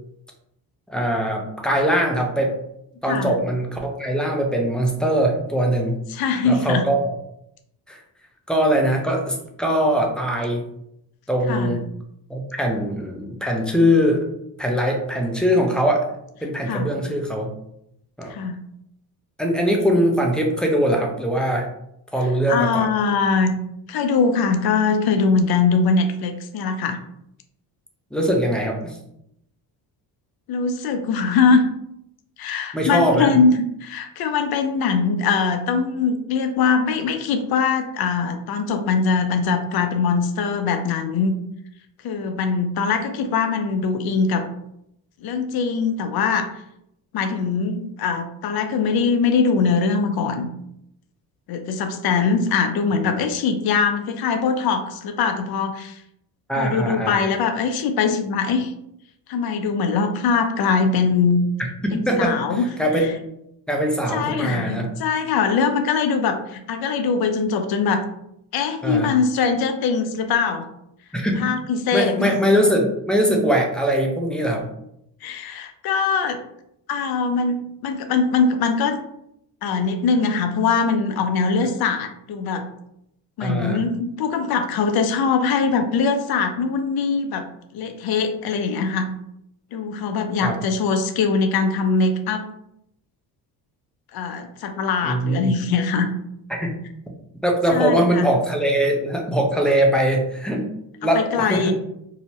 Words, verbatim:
อ่ากลายร่างครับไปตอนจบค่ะมันเขากลายร่างไปเป็นมอนสเตอร์ตัวหนึ่งใช่แล้วเขาค่ะก็ก็อะไรนะก็ก็ตายตรงค่ะตรงแผ่นแผ่นชื่อแผ่นไลท์แผ่นชื่อของเขาอ่ะเป็นแผ่นกค่ะระเบื้องชื่อเขาอ่าค่ะอันอันนี้คุณขวัญทิพย์เคยดูเหรอครับหรือว่าพอรู้เรื่องอ่มาก่อนาเคยดูค่ะก็เคยดูเหมือนกันดูบน Netflix เนี่ยแหละค่ะรู้สึกยังไงครับรู้สึกว่า ไม่ชอบนะมันเป็นคือมันเป็นหนังเอ่อต้องเรียกว่าไม่ไม่คิดว่าเอ่อตอนจบมันจะมันจะกลายเป็นมอนสเตอร์แบบนั้นคือมันตอนแรกก็คิดว่ามันดูอิงกับเรื่องจริงแต่ว่าหมายถึงเอ่อตอนแรกคือไม่ได้ไม่ได้ดูเนื้อเรื่องมาก่อน The the substance อ่ะดูเหมือนแบบเอ๊ะฉีดยามันคล้ายๆโบท็อกซ์หรือเปล่าแต่พอพอ่าอดูดูไปอ่าอ่าแล้วแบบเอ้ยฉีดไปฉีดมาเอ๊ะทำไมดูเหมือนลอกคราบกลายเป็นเด็กสาว กลายเป็นกลายเป็นสาวใช่ขึ้นมานะใช่ค่ะเรื่องมันก็เลยดูแบบอ่ะก็เลยดูไปจนจบจนแบบเอ๊ะนี่มัน อ่า Stranger Things หรือเปล่าภาคพิเศไม่ษ ไม่ไม่รู้สึกไม่รู้สึกแหวกอะไรพวกนี้เหรอครับก็อ่ามันมันมันมันมันก็เอ่อนิดนึงอะค่ะเพราะว่ามันออกแนวเลือดสาดดูแบบเหอ่มือนาผู้กำกับเขาจะชอบให้แบบเลือดสาดนู่นนี่แบบเละเทะอะไรอย่างเงี้ยค่ะดูเขาแบบอยากจะโชครับว์สกิลในการทำเมคอัพเอ่อสัตว์ประหลาอืดหรืออะไรอย่างม เงี้ยค่ะแต่แต่ใช่ผมว่ามันค่ะ ออกทะเลออกทะเลไปแล้ว เอาไปไกล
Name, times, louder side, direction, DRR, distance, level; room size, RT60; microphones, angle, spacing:
voice 1, 0.9-2.5 3.0-6.0 6.4-7.1 7.9-8.0 8.5-10.6 11.3-11.8 12.3-14.3 14.6-16.0 16.4-17.5 18.2-18.3 19.4-21.7 22.1-22.9 28.1-29.0 32.7-33.4 53.0-53.1 56.5-57.2 61.6-63.1 63.7-64.9 68.8-69.1 71.1-71.4 71.9-74.6 83.4-83.8 90.4-90.6 95.0-95.5 96.5-96.7 97.4-100.6 101.0-101.7, equal, ahead, 0 dB, 0.5 m, -21 dB
voice 2, 6.1-6.8 11.5-11.8 16.6-16.9 18.3-18.6 22.5-23.5 23.9-27.0 30.5-31.6 32.4-41.3 42.0-44.5 45.2-46.5 47.1-50.5 51.5-56.0 56.5-58.7 59.3-61.4 62.2-62.7 63.0-63.1 64.1-68.0 68.5-70.7 71.4-72.3 75.2-76.4 76.9-79.0 79.6-82.7 83.4-87.5 87.7-89.1 89.7-92.5 94.1-96.1 97.7-98.3 101.1-101.7, left 5 dB, 50° left, 7 dB, 0.5 m, -22 dB
2.8 x 2.0 x 2.9 m, 0.78 s
supercardioid pair, 70°, 50 cm